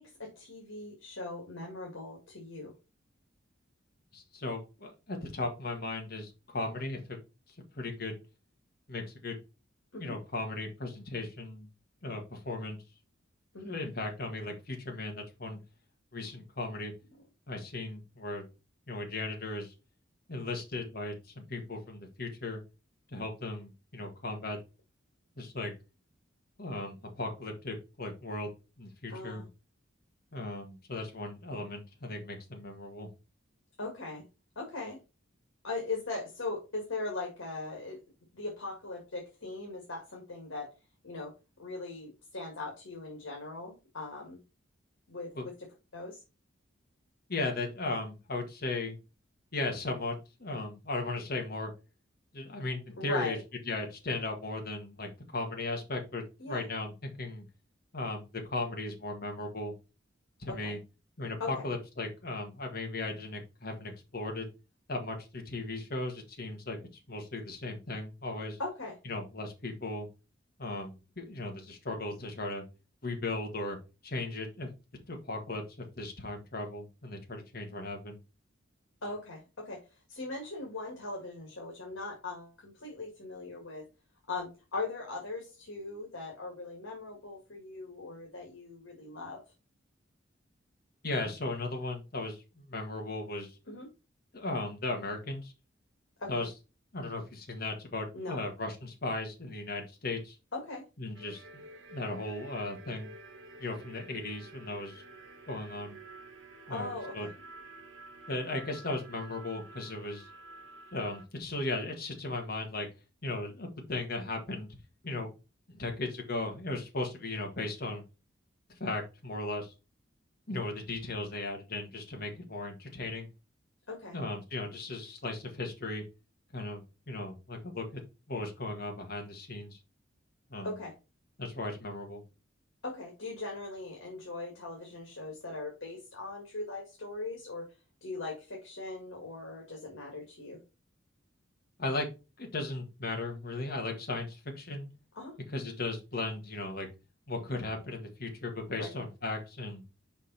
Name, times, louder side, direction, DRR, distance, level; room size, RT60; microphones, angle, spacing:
voice 1, 0.0-2.7 9.9-10.1 13.5-13.8 29.1-29.5 33.8-34.2 34.6-35.0 35.6-38.0 38.3-40.7 41.0-41.3 41.6-44.4 45.1-45.5 45.9-46.2 53.0-53.4 56.4-56.7 60.6-60.7 61.4-61.6 68.6-68.9 79.0-79.8 80.1-83.8 84.3-89.4 93.7-93.9 96.2-96.5 98.1-98.4 100.5-100.8 106.7-107.3 123.9-124.2 130.6-130.9 132.8-137.6 138.0-140.6 145.1-145.3 148.8-148.9, left 3 dB, 85° left, -1 dB, 2.1 m, -39 dB
voice 2, 4.1-7.2 7.7-8.2 8.9-9.4 10.0-11.7 12.0-12.8 13.6-15.6 16.1-16.9 17.5-18.5 18.9-19.7 20.3-22.6 23.1-24.6 25.4-25.7 26.6-28.5 28.8-29.4 30.3-33.1 45.3-45.4 47.3-49.0 49.5-51.7 52.3-53.4 53.7-57.4 57.9-59.7 60.4-60.8 61.2-64.5 64.9-66.8 67.1-68.6 69.1-70.1 70.6-72.6 73.0-73.8 74.0-74.7 75.1-78.2 91.0-93.5 94.3-95.5 96.3-96.5 96.9-100.4 101.0-101.4 101.9-103.1 103.6-105.0 105.5-106.0 106.7-107.3 108.3-110.3 110.9-112.9 113.2-114.7 115.0-115.3 115.7-118.0 118.7-119.7 120.5-123.3 124.1-126.0 126.5-127.8 128.3-129.8 130.5-130.7 131.4-132.2 141.8-142.1 142.4-144.9 145.5-146.9 147.3-149.8, left 2 dB, 50° left, 2 dB, 1.6 m, -37 dB
sound 1, 101.1-111.3, right 2 dB, 80° right, 1.2 m, -50 dB
5.2 x 5.1 x 4.1 m, 0.28 s
head